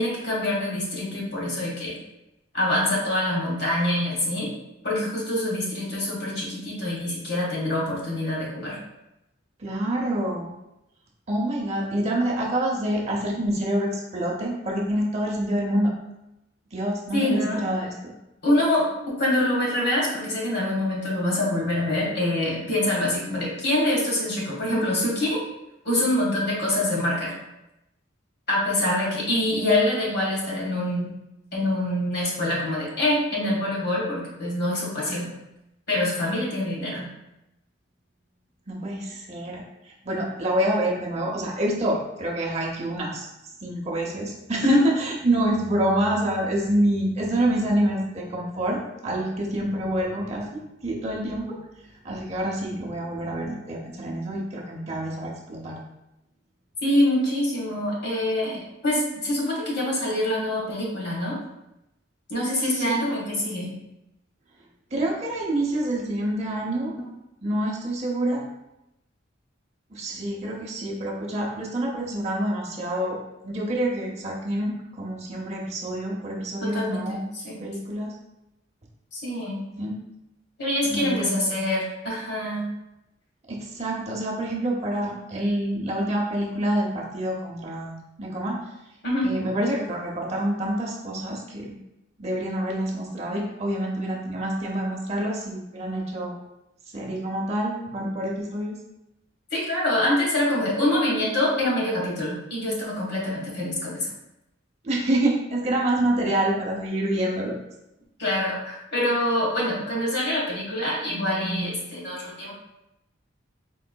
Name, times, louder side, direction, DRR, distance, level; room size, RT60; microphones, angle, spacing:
voice 1, 0.0-1.9 2.5-4.5 4.8-8.8 17.1-17.6 18.4-25.4 25.8-27.3 28.5-31.1 31.5-35.3 35.9-37.1 44.6-44.9 56.8-61.3 62.3-63.7 67.0-67.1 76.6-77.6 79.1-79.7 80.6-82.7 89.0-89.3 99.5-104.1 108.2-112.5, left 1 dB, 55° left, -4 dB, 1.5 m, -25 dB
voice 2, 9.6-10.5 11.3-15.9 16.7-18.1 38.7-39.6 40.0-43.3 43.6-51.6 52.0-55.8 62.6-63.0 64.9-66.9 67.4-68.4 69.9-77.2 77.6-78.1 79.8-80.0 80.8-81.3 83.5-88.6 89.2-91.7 92.2-96.4 96.9-98.8 104.8-107.6, right 1 dB, 35° right, -2 dB, 0.7 m, -27 dB
4.5 x 3.7 x 2.2 m, 0.89 s
head